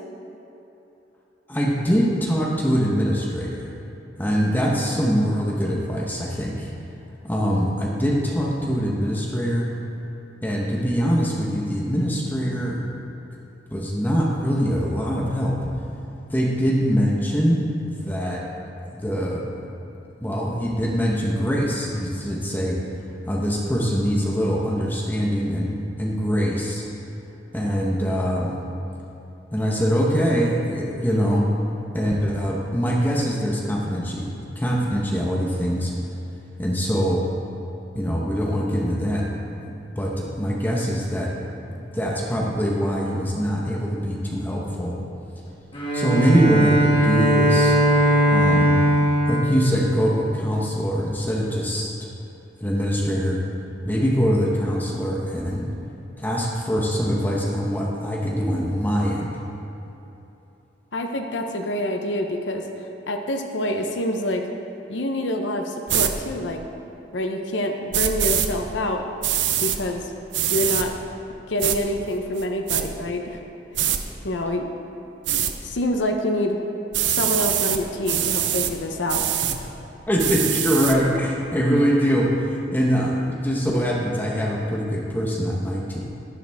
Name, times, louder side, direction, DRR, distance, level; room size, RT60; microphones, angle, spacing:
voice 1, 1.5-3.7 4.2-6.7 7.2-9.7 10.4-12.8 13.7-15.7 16.3-18.4 18.9-19.4 20.2-22.8 23.3-26.8 27.5-28.6 29.5-31.4 31.9-34.3 34.6-35.9 36.6-37.2 37.9-39.2 40.0-41.3 41.7-45.0 45.9-47.8 48.3-48.8 49.3-51.9 52.6-53.4 53.8-55.7 56.2-59.4 80.1-86.0, equal, 10° left, -3 dB, 1.1 m, -23 dB
Bowed string instrument, 45.7-50.5, right 1 dB, 30° left, 2.0 m, -20 dB
voice 2, 60.9-62.6 63.1-64.4 64.9-66.6 67.1-69.0 69.6-70.1 70.5-70.9 71.5-73.4 74.2-74.7 75.3-76.6 77.1-79.2, left 1 dB, 85° left, 4 dB, 0.9 m, -26 dB
sound 1, 65.9-66.1 67.9-68.5 69.2-69.8 70.3-70.9 71.6-71.8 72.4-72.8 73.7-74.0 75.3-75.5 76.9-77.8 78.1-78.7 79.1-79.6 80.2-81.0, right 10 dB, 85° right, 0.6 m, -23 dB
10.5 x 10.5 x 3.6 m, 3.0 s
head